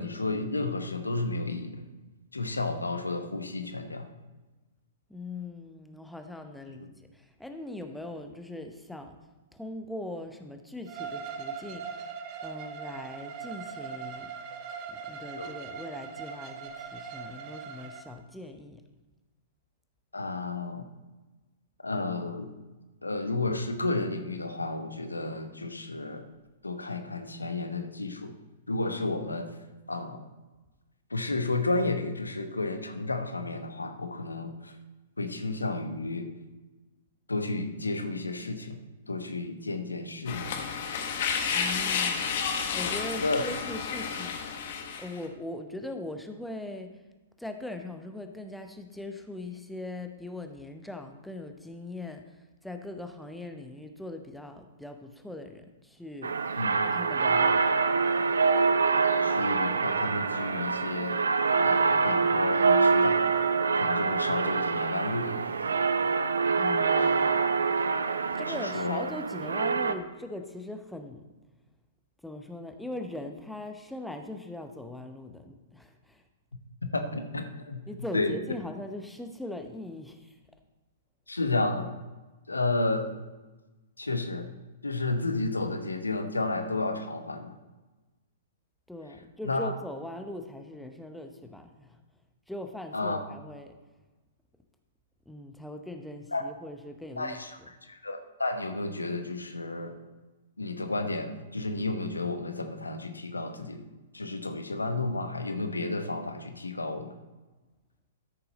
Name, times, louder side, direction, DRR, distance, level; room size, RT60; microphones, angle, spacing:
voice 1, 0.0-1.9 2.3-4.1 6.8-6.9 15.4-15.5 20.1-20.9 21.8-22.5 23.0-26.2 26.6-28.3 28.7-29.5 29.9-30.2 31.1-34.7 35.2-36.3 37.3-40.6 43.1-43.4 56.6-56.7 59.2-61.2 61.6-63.2 63.7-65.3 68.4-69.1 76.9-77.8 78.1-78.4 81.3-81.9 82.5-83.2 84.0-84.5 84.8-87.5 89.4-89.7 92.9-93.2 96.3-96.5 97.2-97.6 97.9-99.9 100.6-103.8 104.1-107.1, left 2 dB, 75° left, 7 dB, 1.0 m, -32 dB
voice 2, 5.1-9.2 9.5-11.8 12.4-14.3 14.9-18.8 41.5-44.4 45.0-46.9 47.4-57.7 66.6-67.4 68.3-71.2 72.2-76.2 77.9-80.4 88.9-92.0 92.5-93.8 95.3-97.4, left 2 dB, ahead, 5 dB, 0.8 m, -40 dB
Bowed string instrument, 10.9-18.0, right 6 dB, 35° right, 0.9 m, -40 dB
sound 1, 40.3-45.2, left 6 dB, 50° left, 1.2 m, -31 dB
sound 2, 56.2-69.9, right 4 dB, 70° right, 0.5 m, -25 dB
13.0 x 6.8 x 4.1 m, 1.2 s
figure-of-eight pair, 110°, 0 cm